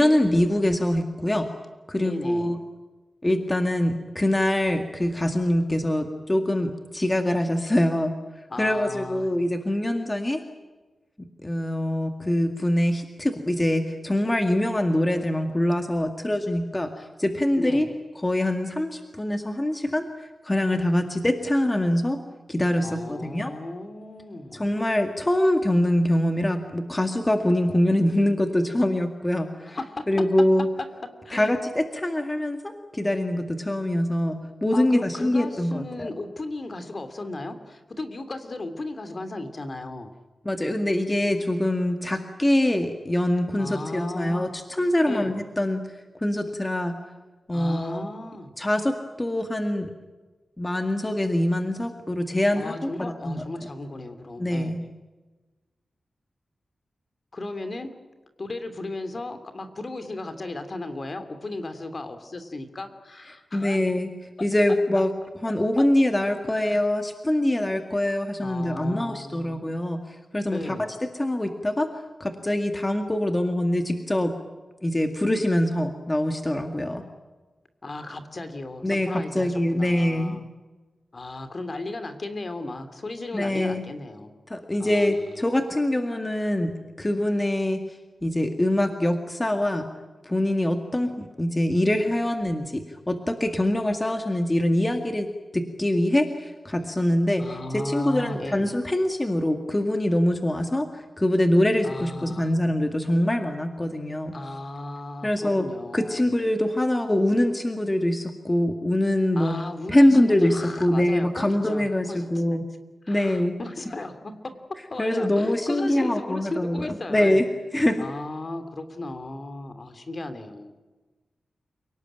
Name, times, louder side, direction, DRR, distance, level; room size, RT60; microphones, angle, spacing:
voice 1, 0.0-1.5 1.9-2.6 3.2-8.1 8.6-10.4 11.4-17.9 18.2-22.2 22.5-23.5 24.5-29.8 30.1-30.7 31.3-36.1 40.5-45.8 46.2-46.9 47.5-48.0 48.6-49.9 50.6-53.4 54.4-54.8 63.5-64.1 64.4-65.1 65.4-70.8 71.2-71.9 72.2-74.3 74.8-77.0 78.8-80.4 83.3-83.8 84.5-87.8 88.2-89.9 90.2-95.3 95.5-97.5 97.7-104.4 105.2-105.7 105.9-109.6 109.9-112.7 113.1-113.6 115.0-116.8 117.1-117.4 117.7-118.0, left 1 dB, 20° left, 6 dB, 2.0 m, -24 dB
voice 2, 2.0-2.6 8.5-9.4 17.6-17.9 22.8-24.6 29.6-30.1 31.2-31.5 34.7-40.1 43.6-44.5 45.1-45.3 47.5-48.5 52.6-54.8 57.3-57.9 58.4-63.8 64.4-64.5 64.9-65.1 65.8-65.9 66.6-66.8 68.4-69.6 70.5-70.9 77.8-80.4 81.1-84.3 84.8-85.4 97.4-98.7 101.8-102.5 104.3-106.3 109.3-112.6 113.0-114.5 114.9-117.4 118.0-120.9, left 2 dB, 45° left, 8 dB, 3.0 m, -35 dB
29.0 x 18.5 x 9.1 m, 1.2 s
wide cardioid pair, 90°, 0 cm